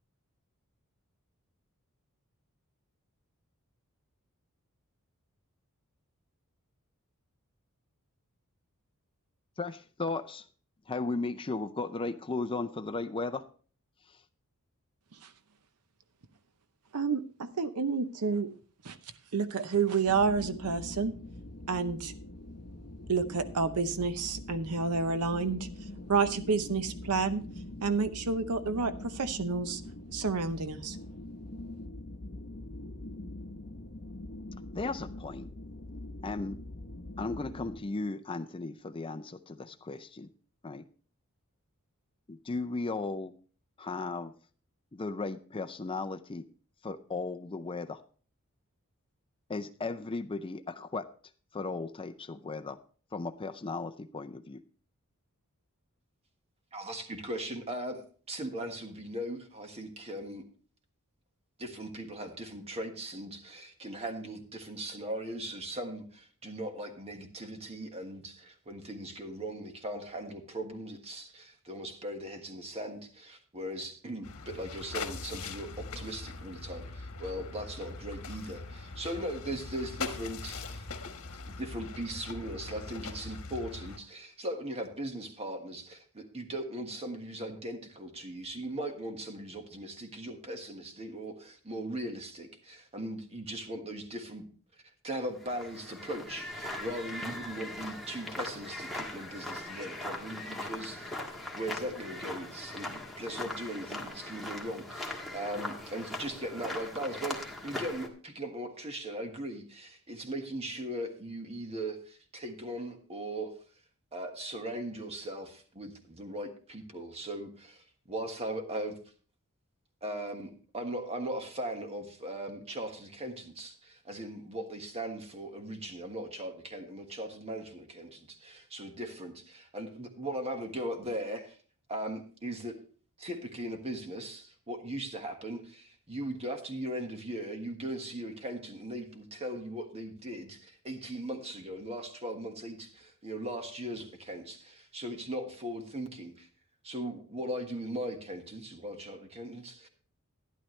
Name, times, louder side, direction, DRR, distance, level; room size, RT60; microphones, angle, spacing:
voice 1, 9.6-10.4 10.9-13.4 34.7-35.5 36.2-36.6 37.2-40.3 40.6-40.8 42.3-43.3 43.8-44.3 44.9-46.4 46.8-48.0 49.5-51.0 51.5-52.8 53.1-54.6, left 3 dB, 25° left, 10 dB, 0.5 m, -36 dB
voice 2, 16.9-18.5 18.8-19.0 19.3-21.1 21.7-22.1 23.1-25.7 26.1-27.4 27.8-29.8 30.1-31.0, right 4 dB, 85° right, 11 dB, 0.8 m, -29 dB
sound 1, 20.1-37.8, left 1 dB, 50° left, 1.0 m, -44 dB
voice 3, 56.7-60.4 61.6-80.9 81.5-94.4 95.0-113.5 114.1-119.0 120.0-131.6 131.9-132.8 133.2-146.5 146.8-149.9, right 1 dB, 30° right, 5 dB, 1.5 m, -39 dB
sound 2, 74.2-84.0, left 4 dB, 65° left, 1.3 m, -41 dB
sound 3, 95.3-108.1, left 1 dB, ahead, 1.6 m, -40 dB
12.0 x 11.0 x 3.2 m, 0.41 s
head